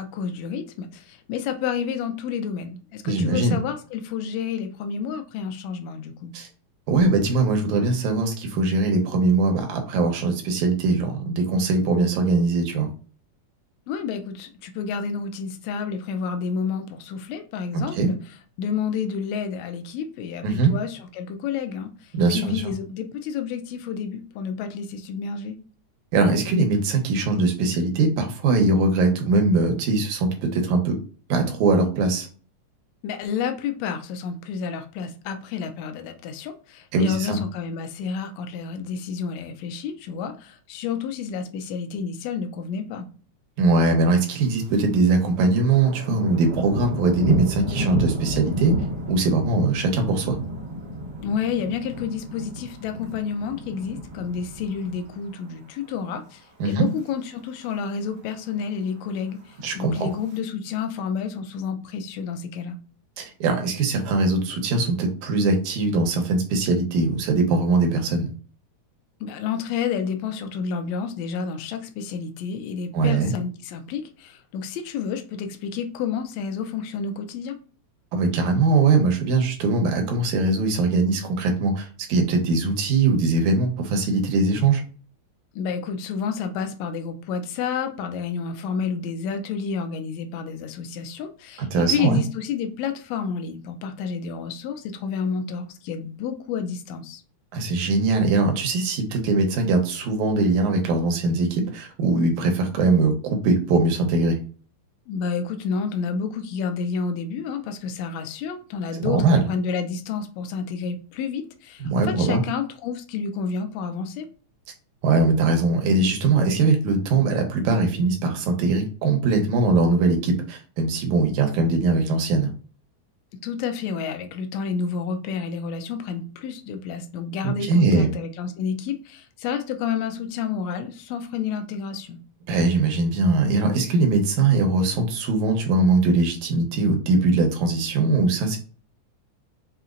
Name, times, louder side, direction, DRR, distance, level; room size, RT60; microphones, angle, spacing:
voice 1, 0.0-6.3 13.9-18.2 18.6-25.6 33.0-43.1 51.2-62.8 69.2-77.6 85.5-97.2 105.1-114.3 123.4-132.2, left 6 dB, 75° left, 6 dB, 1.8 m, -30 dB
voice 2, 3.1-3.6 6.3-6.5 6.9-12.9 17.7-18.1 20.4-20.7 22.1-22.6 26.1-31.0 31.3-32.3 36.9-37.4 43.6-48.7 49.1-50.4 56.6-56.9 59.6-60.1 63.2-68.3 72.9-73.3 78.1-84.8 91.6-92.2 97.5-104.4 109.0-109.4 111.8-112.4 115.0-122.5 127.4-128.1 132.5-138.6, right 3 dB, 80° right, 3 dB, 2.3 m, -21 dB
Thunder, 44.3-44.8 45.1-55.5 55.8-56.2 56.6-57.1 57.3-57.4 57.6-57.7 58.1-58.7 59.4-60.4, right 1 dB, 55° right, 1.5 m, -31 dB
5.7 x 2.9 x 2.5 m, 0.40 s
omnidirectional pair, 3.4 m